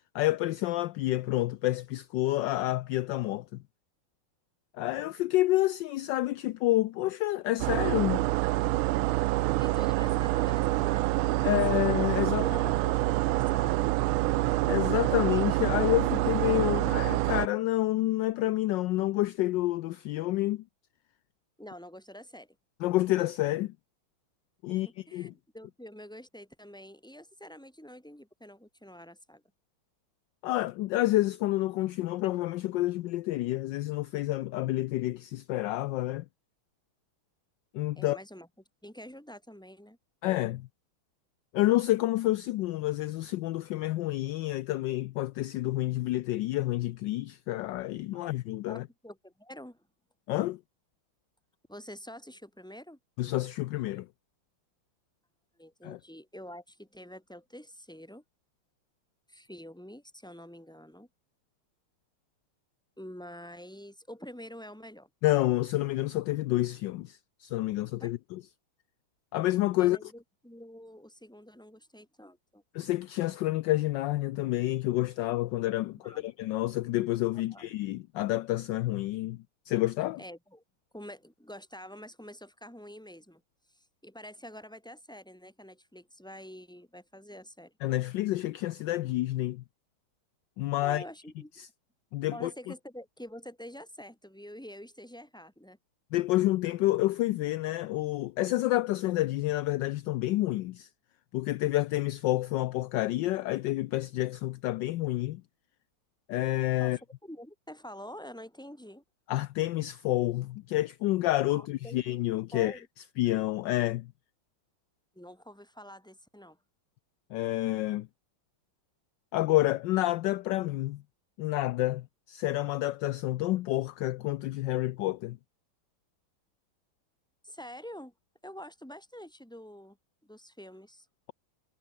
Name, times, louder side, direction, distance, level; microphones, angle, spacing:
voice 1, 0.1-3.5 4.8-8.3 11.4-12.4 14.7-20.6 22.8-23.7 24.6-25.3 30.4-36.2 37.7-38.2 40.2-40.7 41.5-48.8 50.3-50.6 53.2-54.1 55.8-56.0 65.2-68.4 69.3-70.0 72.7-79.4 79.7-80.2 87.8-89.6 90.6-91.0 91.6-91.7 92.1-92.5 96.1-100.9 101.3-105.4 106.3-107.0 109.3-112.8 113.2-114.1 117.3-118.1 119.3-121.0 121.4-125.4, left 16 dB, 75° left, 1.1 m, -29 dB
sound 1, 7.6-17.5, right 18 dB, 80° right, 1.4 m, -27 dB
voice 2, 9.6-11.8 12.3-13.9 21.6-22.5 25.1-29.4 38.0-38.5 38.8-40.0 48.1-48.3 48.7-49.8 51.7-53.0 55.6-58.2 59.3-61.1 63.0-65.1 68.0-68.1 69.8-72.6 76.0-76.3 77.3-77.6 80.2-80.6 80.9-83.4 83.7-87.7 90.8-91.7 92.3-95.8 106.8-109.0 111.5-112.0 112.5-112.9 115.1-116.6 127.4-128.1 128.4-130.0 130.2-131.1, equal, ahead, 4.2 m, -47 dB
omnidirectional pair, 2.3 m